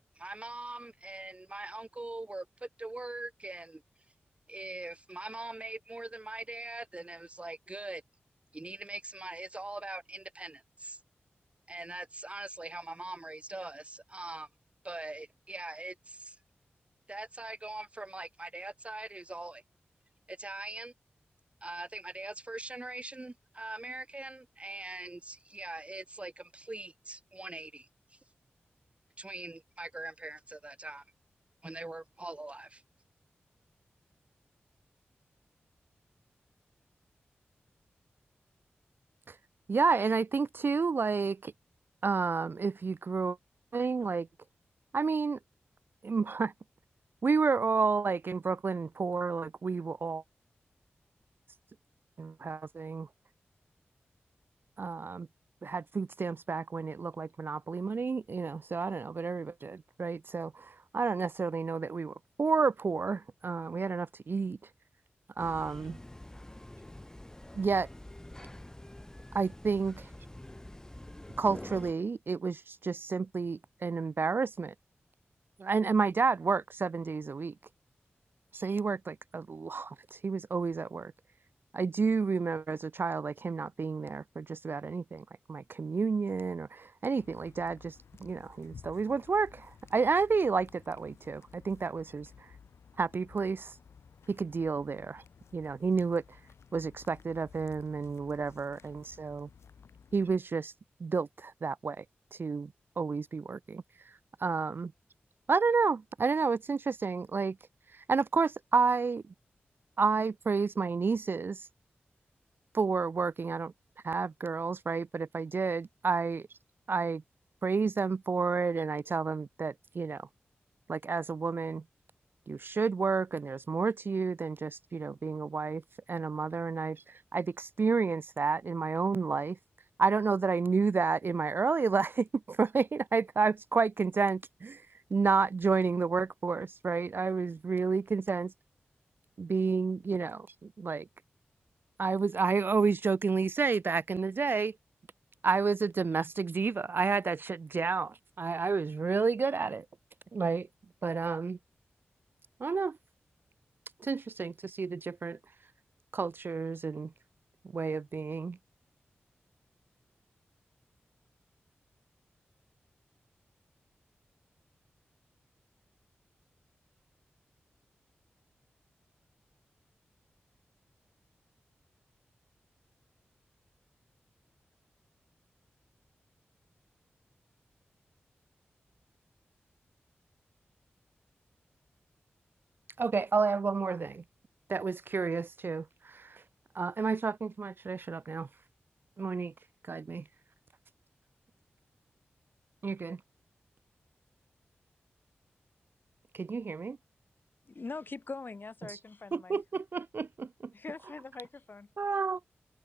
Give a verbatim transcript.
my mom and my uncle were put to work, and if my mom made more than my dad, then it was like, good, you need to make some money. It's all about independence. And that's honestly how my mom raised us. Um, but yeah, it's that side going from like my dad's side, who's all Italian. Uh, I think my dad's first generation uh, American. And yeah, it's like complete one eighty between my grandparents at that time when they were all alive. Yeah, and I think too, like, um, if you grew up, like, I mean, in my, we were all like in Brooklyn and poor, like we were all in housing, um, had food stamps back when it looked like monopoly money, you know, so I don't know, but everybody did, right? So I don't necessarily know that we were poor, poor. Uh, we had enough to eat. Um, Yet I think culturally it was just simply an embarrassment. And and my dad worked seven days a week. So he worked like a lot. He was always at work. I do remember as a child, like him not being there for just about anything, like my communion or anything. Like dad just, you know, he just always went to work. I, I think he liked it that way too. I think that was his happy place. He could deal there. You know, he knew what was expected of him and whatever. And so he was just built that way to always be working. Um, I don't know. I don't know. It's interesting. Like, and of course, I I praise my nieces for working. I don't have girls, right? But if I did, I I praise them for it, and I tell them that, you know, like as a woman, you should work, and there's more to you than just, you know, being a wife and a mother. And I've I've experienced that in my own life. I don't know that I knew that in my early life, right? I, I was quite content not joining the workforce, right? I was really content being, you know, like I was, I always jokingly say back in the day, I was a domestic diva. I had that shit down. I, I was really good at it, right? But um, I don't know. It's interesting to see the different cultures and way of being. Okay, I'll add one more thing that was curious too. Uh, am I talking too much? Should I shut up now? Monique, guide me. You're good. Can you hear me? No, keep going. Yeah, sorry, I couldn't find the mic. I couldn't find the microphone.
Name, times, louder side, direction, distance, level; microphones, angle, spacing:
voice 1, 0.2-3.8 4.5-8.0 8.5-11.0 11.7-14.5 14.8-16.4 17.1-19.6 20.3-20.9 21.6-28.2 29.2-31.0 31.6-32.8, right 2 dB, 30° right, 0.9 m, -42 dB
voice 2, 39.7-41.5 42.0-43.4 43.7-44.3 44.9-45.4 46.0-46.5 47.2-50.2 52.2-53.1 54.8-55.3 55.6-64.6 65.4-66.0 67.5-67.9 69.3-70.1 71.4-74.7 75.6-77.5 78.5-81.1 81.7-88.0 88.2-92.3 93.0-93.7 94.3-95.2 95.5-96.2 96.7-99.5 100.1-100.7 101.0-102.0 102.3-103.8 104.4-104.9 105.5-107.6 107.9-109.2 110.0-111.7 112.7-113.7 114.0-116.5 116.9-117.2 117.6-120.3 120.9-121.8 122.5-125.8 126.1-129.6 130.0-134.8 135.1-138.5 139.4-141.1 142.0-144.7 145.4-149.9 150.3-150.7 151.0-151.6 152.6-153.0 154.0-155.4 156.1-157.1 157.7-158.6 183.0-184.2 184.7-186.4 186.8-188.5 189.2-189.5 189.9-190.2 192.8-193.2 196.3-197.0 198.9-199.0 199.3-200.7 202.0-202.4, right 4 dB, 55° right, 0.3 m, -30 dB
sound 1, 65.4-71.9, left 1 dB, 15° left, 0.8 m, -47 dB
sound 2, 87.2-100.4, left 6 dB, 85° left, 1.2 m, -56 dB
voice 3, 197.6-199.6 200.7-201.9, left 3 dB, 50° left, 1.4 m, -42 dB
cardioid pair, 50°, 4 cm